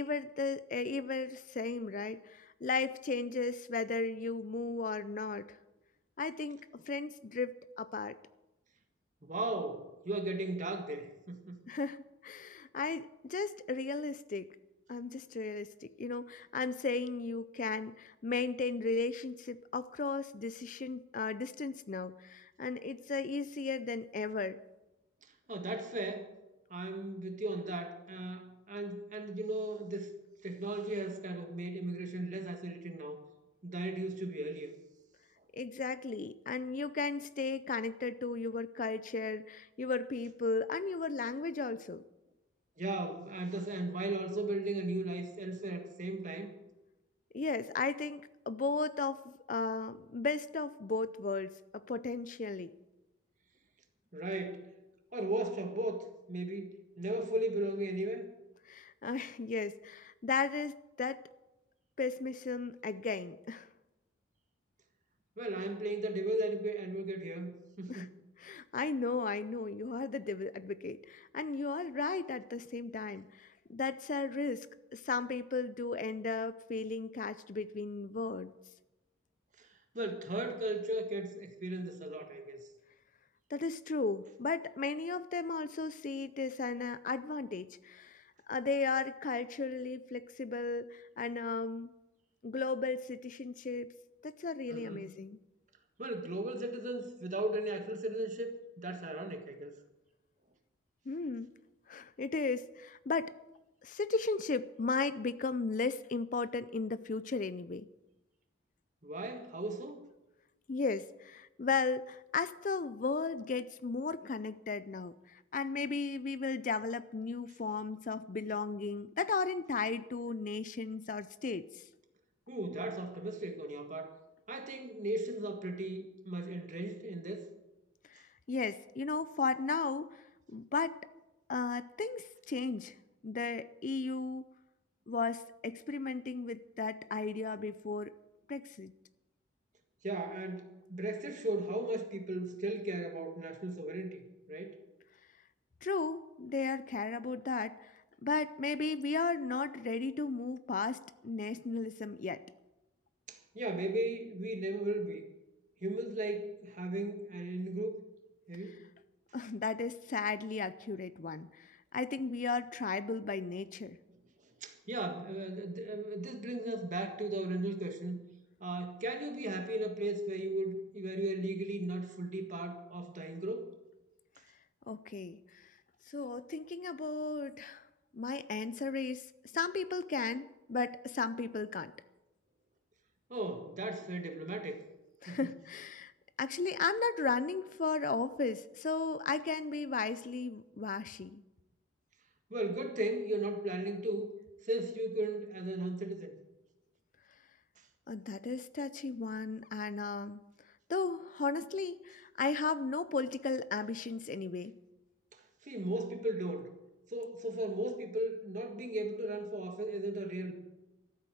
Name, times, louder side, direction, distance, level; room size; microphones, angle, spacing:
voice 1, 0.0-5.6 6.2-8.2 11.7-14.5 14.9-24.6 35.5-42.0 47.3-52.7 58.7-61.2 62.0-63.7 67.9-68.1 68.4-74.7 74.9-78.5 83.5-91.9 92.4-93.9 94.2-95.4 101.1-101.5 101.9-103.3 103.8-107.9 110.7-121.8 128.1-130.9 131.5-133.0 133.2-134.5 135.1-138.1 138.5-138.9 145.8-152.4 159.3-164.0 174.9-175.7 176.1-177.9 178.1-179.3 179.5-181.9 185.2-186.1 186.4-191.4 198.1-200.4 200.9-204.7, left 4 dB, 45° left, 0.5 m, -35 dB
voice 2, 9.2-11.6 25.5-26.3 26.7-30.1 30.4-33.2 33.6-34.7 42.8-46.5 54.1-54.7 55.1-56.7 57.0-58.3 65.4-68.1 79.6-79.7 79.9-82.6 94.7-95.1 96.0-98.5 98.8-99.7 109.0-110.1 122.5-124.1 124.5-127.4 140.0-144.2 144.5-144.8 153.3-155.2 155.8-157.9 158.5-158.8 164.6-168.2 168.6-173.7 183.3-184.7 185.3-185.5 192.5-194.3 194.6-196.3 205.6-206.7 207.1-210.5, right 1 dB, 40° right, 1.7 m, -36 dB
13.5 x 8.0 x 9.1 m
head